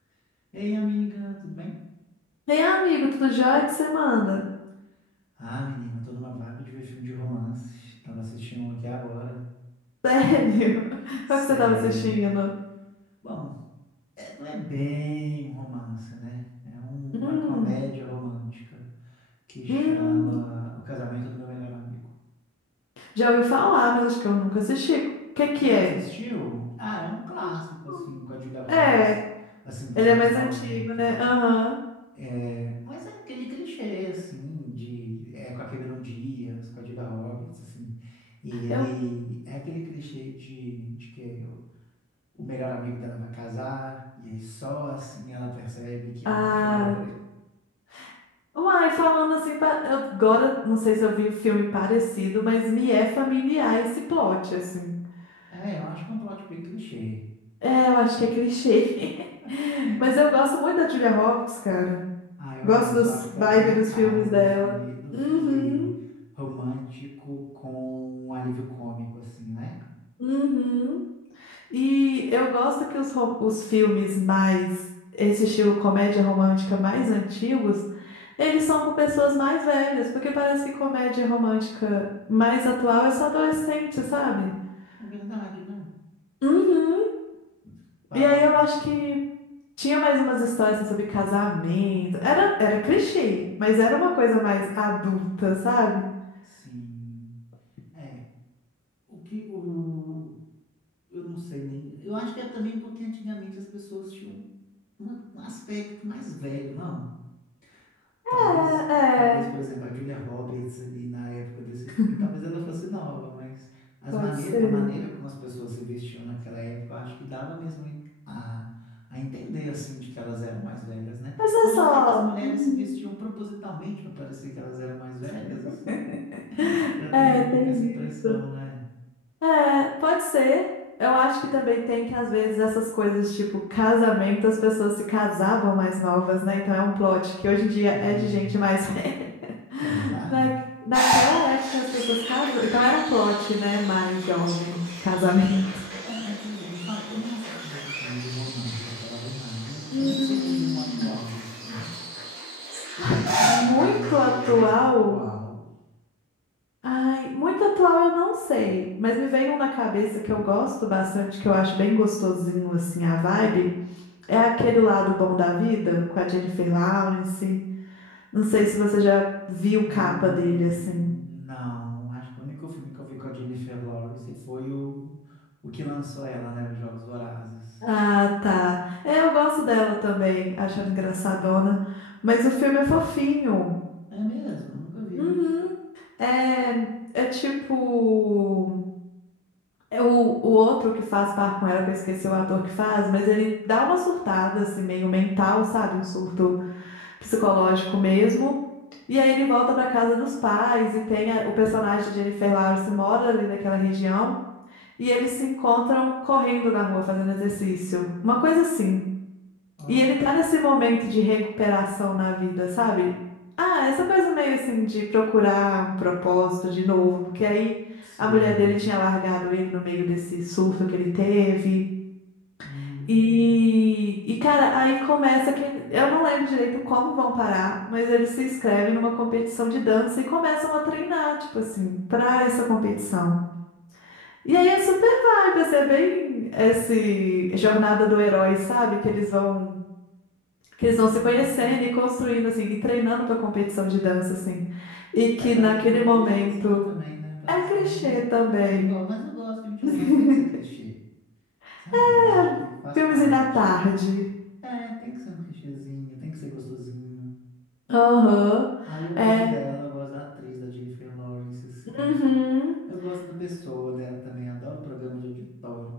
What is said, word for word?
Ei, amiga, tudo bem? Ei, amigo, tudo jóia? O que você manda? Ah, menina, tô numa vibe de ver filme de romance. Tava assistindo um aqui agora. Sério? Qual que você tava Sério. assistindo? Bom, é- não é bem um romance, né? É um- uma Hum, comédia romântica que hum, chama O Casamento do Meu Melhor Amigo. já ouvi falar, mas acho que eu nunca assisti. O que que Nunca é? assistiu? Ah, é um clássico, assim, com a Julia É, Roberts, assim, dos ele é anos mais antigo, né? noventa. Aham. É, mas é aquele clichê, assim, de, é com a Cameron Diaz, com a Julia Roberts, assim. E Eu, ele é aquele clichê de, de que o, o melhor amigo dela vai casar, e aí só assim ela percebe que não quer nada ah, pra ele. uai, falando assim, pa- eu agora não sei se eu vi um filme parecido, mas me é familiar esse plot, assim. É, eu acho que é um plot bem clichê. É, eu acho que é clichê. Mas eu gosto muito da Julia Roberts, cara. Ah, eu Gosto gosto, eu dos acho que ela tem vibes a dos cara filmes do dela. filme, do filme Uhum, romântico com um alívio cômico, assim, né? uhum. E eu gosto que os, ro- os filmes mais, esse estilo comédia romântica mais antigos, eles são com pessoas mais velhas, porque parece que comédia romântica mais atual é só adolescente, sabe? É verdade, né? Uhum. E aí eu acho que tinha mais umas histórias sobre casamento. Era, era clichê, mas era uma coisa mais adulta, sabe? Sim. É, o que o eu não sei nem. Eu acho que é também porque antigamente as pessoas tinham uma- um aspecto mais velho, não? Talvez, É, talvez, por é, exemplo, a Julia Roberts ali na época desse filme, talvez ela fosse nova, mas as pode mane a ser. maneira como as pessoas se vestiam naquela época, eu acho que dava mesmo a, a entender assim de que elas eram mais velhas, né? Mas é Ou até que as só. mulheres se Uhum. vestiam propositalmente para parecer que elas eram mais velhas, assim. Eu tenho É, um pouco essa tem isso. impressão, né? É, pode ser. Eu acho que também tem que, às vezes, essas coisas tipo casamento, as pessoas se casavam mais novas, né? Então é um plot que hoje em dia é de gente É, mais velha. é Na, verdade. naquela época as pessoas casavam, então era um plot, né? Mais jovem, casamento. É, pois é, eu, fa- eu não assisti muito filme de romance, pra falar a verdade. Eu, eu não sei nenhum atual, assim. Muito Muito atual. atual. Ai, muito atual eu não sei, mas me veio um na cabeça que eu gosto bastante, que eu acho bem gostosinho, assim, a vibe. É aquele lado bom da vida, com a Jennifer Lawrence. Não sei se você já viu capa dele, assim. Hum, não, acho que o único filme que eu vi com a Jennifer Lawrence foi o, o que lançou ela, né? Os Jogos Vorazes. Ah, tá. É, eu gosto dela também, acho ela engraçadona. Mas o filme é fofinho. É mesmo, nunca vi. Uhum. É, é tipo. É o, o outro que faz par com ela, que eu esqueci o ator que faz, mas ele dá uma surtada, assim, meio mental, sabe? Um surto psicológico mesmo. E aí ele volta para casa dos pais e tem a- o personagem de Jennifer Lawrence mora ali naquela região e eles se encontram correndo na rua fazendo exercício, uma coisa assim. E Ó, ele tá nesse momento de recuperação na vida, sabe? Ah, essa coisa meio assim de procurar um propósito de novo, porque aí a mulher dele sei. tinha largado ele no meio desse surto que ele teve. Hum, E, e cara, aí começa que eu não lembro direito como vão parar, mas eles se inscrevem numa competição de dança e começam a treinar, tipo assim, pra essa competição. E aí é super vibe, assim, é bem esse jornada do herói, sabe? Que eles vão que eles vão se conhecendo e construindo assim, e treinando pra competição de dança assim. E é, que parece naquele bem clichêzinho momento também, né? é Parece clichê bem. Mas eu também. gosto, mas eu gosto, filme de romance tem que ser clichê. Sabe? Eu acho que faz Filmezinho da parte. tarde. É, tem que ser um clichêzinho, tem que ser gostosinho. Aham. Ah, eu gosto É. dela, eu gosto da atriz, da Jennifer Lawrence, assim. Uhum. Eu gosto da pessoa dela também, adoro o programa de auditório.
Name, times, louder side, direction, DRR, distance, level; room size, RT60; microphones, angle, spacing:
voice 1, 0.5-1.8 5.4-9.5 11.3-12.3 13.2-13.6 14.2-19.2 19.5-22.0 25.6-29.0 29.6-31.1 32.1-41.6 42.4-47.2 55.5-57.2 59.4-59.5 59.8-60.1 62.4-65.9 66.3-69.8 85.0-85.9 87.6-87.8 88.1-88.6 96.4-97.3 97.9-98.2 99.1-100.4 101.1-104.4 105.0-107.1 107.6-107.9 108.3-108.8 109.2-118.0 118.3-126.1 126.5-128.8 137.9-138.5 139.8-140.5 146.0-152.0 153.0-154.7 155.0-155.6 169.8-177.9 184.1-185.5 209.8-210.1 218.0-218.8 222.6-223.6 241.0-241.7 245.4-250.9 251.8-253.6 254.6-257.4 258.9-262.2 262.9-265.9, left 1 dB, 40° left, -5 dB, 0.9 m, -35 dB
voice 2, 2.5-4.5 10.0-12.5 17.2-17.7 19.7-20.3 23.0-25.0 25.4-25.9 27.4-27.5 27.9-28.1 28.7-29.2 30.0-31.8 38.7-38.9 46.3-47.0 47.9-48.1 48.6-54.9 57.6-62.0 62.6-63.1 63.3-64.7 65.1-65.9 70.2-71.0 71.4-74.8 75.1-84.6 86.4-87.1 88.1-89.2 89.8-96.2 108.3-109.4 112.0-112.3 114.1-114.9 121.4-122.9 125.4-128.0 128.2-128.4 129.4-130.7 131.0-139.1 139.7-140.5 140.9-145.8 149.9-151.1 153.0-153.2 153.5-155.2 156.8-163.7 164.3-167.7 167.9-171.1 177.8-183.8 185.1-185.7 186.2-188.8 189.9-198.6 199.1-204.3 204.7-209.1 209.9-213.1 213.6-221.9 222.6-222.7 223.1-233.4 234.0-239.8 240.8-246.9 247.5-249.0 249.8-250.5 251.6-252.6 253.0-254.3 257.9-258.6 259.2-259.5 261.9-262.8, left 4 dB, 60° left, -2 dB, 0.3 m, -22 dB
sound 1, 140.9-154.7, equal, 65° right, 0.9 m, -30 dB
3.5 x 2.0 x 2.6 m, 0.94 s
head